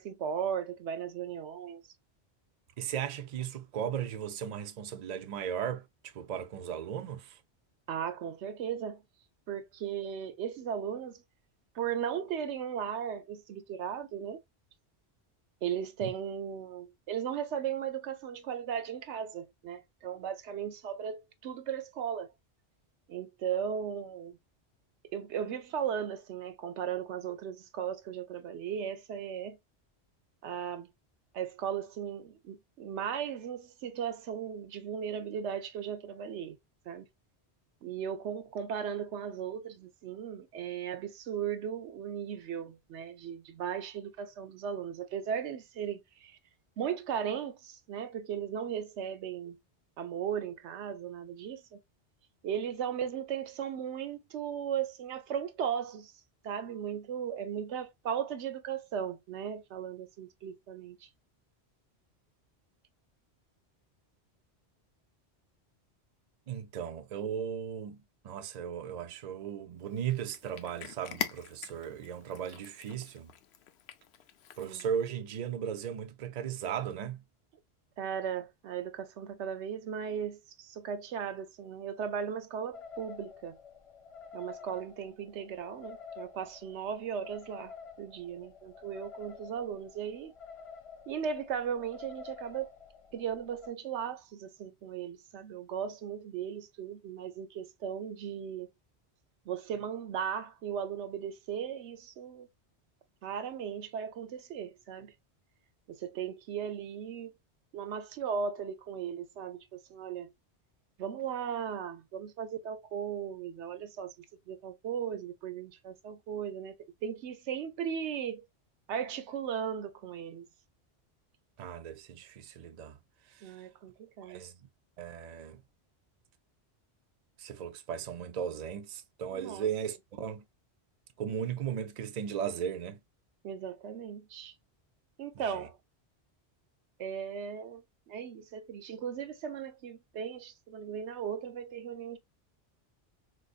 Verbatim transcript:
se importa, que vai nas reuniões. E você acha que isso cobra de você uma responsabilidade maior, tipo, para com os alunos? Ah, com certeza. Porque esses alunos, por não terem um lar estruturado, né? Eles têm, eles não recebem uma educação de qualidade em casa, né? Então, basicamente, sobra tudo para a escola. Então, eu, eu vivo falando assim, né? Comparando com as outras escolas que eu já trabalhei, essa é a, a escola assim mais em situação de vulnerabilidade que eu já trabalhei, sabe? E eu com- comparando com as outras, assim, é absurdo o nível, né, de, de baixa educação dos alunos. Apesar deles serem muito carentes, né, porque eles não recebem amor em casa, nada disso, eles ao mesmo tempo são muito, assim, afrontosos, sabe? Muito, é muita falta de educação, né, falando assim explicitamente. Então, eu. Nossa, eu, eu acho bonito esse trabalho, sabe, do professor. E é um trabalho difícil. O Sim. professor hoje em dia no Brasil é muito precarizado, né? Cara, a educação tá cada vez mais sucateada, assim, né? Eu trabalho numa escola pública. É uma escola em tempo integral, né? Então eu passo nove horas lá por dia, né? Tanto eu quanto os alunos. E aí, inevitavelmente, a gente acaba criando bastante laços, assim, com eles, sabe? Eu gosto muito deles, tudo, mas em questão de você mandar e o aluno obedecer, isso raramente vai acontecer, sabe? Você tem que ir ali na maciota ali com eles, sabe? Tipo assim, olha, vamos lá, vamos fazer tal coisa. Olha só, se você fizer tal coisa, depois a gente faz tal coisa, né? Tem que ir sempre articulando com eles. Ah, deve ser difícil lidar. Ah, é complicado. Mas você falou que os pais são muito ausentes, então eles veem a Nossa, escola como o único momento que eles têm de lazer, né? exatamente. Então, Gente. é, é isso, é triste. Inclusive, semana que vem, acho que semana que vem, na outra, vai ter reunião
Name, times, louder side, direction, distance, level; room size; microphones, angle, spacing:
voice 1, 0.0-1.8 7.9-9.0 9.5-11.2 11.8-14.4 15.6-22.3 23.1-24.4 25.1-29.6 30.4-30.9 31.3-36.6 36.9-37.1 37.8-46.4 46.8-49.6 50.0-51.8 52.4-56.1 56.4-61.1 74.6-74.9 78.0-83.6 84.3-90.3 91.1-92.7 93.1-98.7 99.5-102.5 103.2-105.1 105.9-107.3 107.7-110.3 111.0-114.1 114.5-116.7 117.0-118.4 118.9-120.5 123.4-124.4 129.3-129.7 133.4-134.5 135.2-135.8 137.0-142.2, right 8 dB, 90° right, 0.9 m, -37 dB
voice 2, 2.8-7.4 16.0-16.1 66.5-68.0 68.2-73.3 74.6-77.2 121.6-123.0 123.3-123.5 124.2-124.5 125.0-125.6 127.4-130.4 131.2-133.0 135.3-135.6, right 8 dB, 50° right, 0.5 m, -36 dB
Cat, 69.9-75.1, left 8 dB, 75° left, 0.8 m, -44 dB
sound 1, 82.7-93.7, left 6 dB, 55° left, 0.3 m, -50 dB
3.8 x 2.6 x 2.3 m
omnidirectional pair, 1.1 m